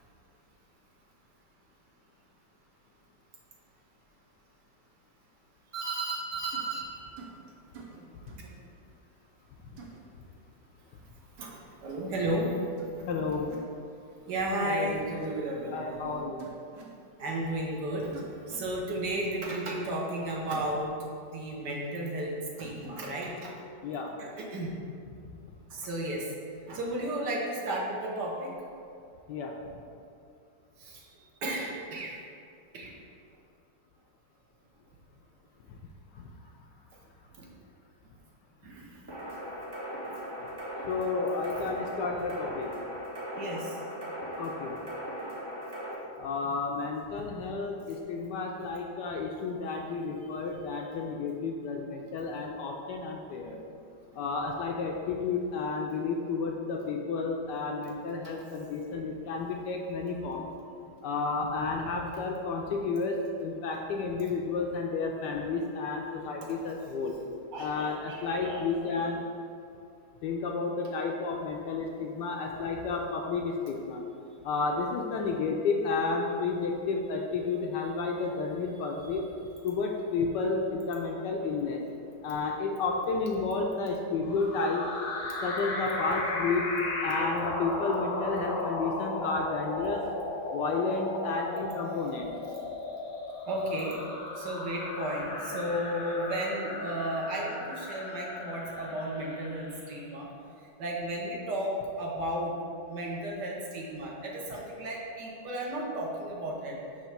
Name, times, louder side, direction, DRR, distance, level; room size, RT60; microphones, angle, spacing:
voice 1, 5.7-7.0 11.4-11.5 11.8-12.5 14.3-16.3 17.2-18.2 18.5-20.9 21.2-23.6 24.2-24.7 25.7-26.3 26.7-28.5 30.8-31.0 31.4-32.2 32.7-32.9 37.4-37.5 38.6-39.0 43.3-43.8 46.4-46.6 47.2-47.3 59.2-59.3 61.4-61.5 66.4-66.5 67.5-68.6 68.9-69.0 72.3-72.5 93.4-94.0 94.4-100.3 100.8-102.5 102.9-106.8, right 1 dB, 65° right, -2 dB, 1.4 m, -34 dB
sound 1, 6.5-6.7 7.2-7.4 7.7-8.0 8.3-8.5 9.8-10.0 11.4-11.6 12.8-13.1 13.3-13.7 14.9-15.3 16.4-17.0 18.1-18.7 20.3-20.5 22.6-23.2, right 4 dB, 90° right, 1.7 m, -48 dB
voice 2, 13.1-13.6 15.7-16.4 23.8-24.1 25.5-25.6 29.3-29.5 35.7-35.8 36.1-36.3 40.4-40.5 40.9-42.7 44.4-44.8 46.2-53.6 54.1-60.5 61.0-67.2 67.6-69.2 70.2-74.0 74.4-79.2 79.6-81.8 82.2-84.9 85.4-86.7 87.0-90.1 90.5-92.3, left 4 dB, 75° left, 1 dB, 1.1 m, -31 dB
sound 2, 39.1-45.9, equal, 35° right, 0.4 m, -39 dB
sound 3, 84.2-99.9, left 2 dB, 90° left, 1.8 m, -36 dB
6.1 x 3.0 x 5.7 m, 2.4 s
omnidirectional pair, 2.1 m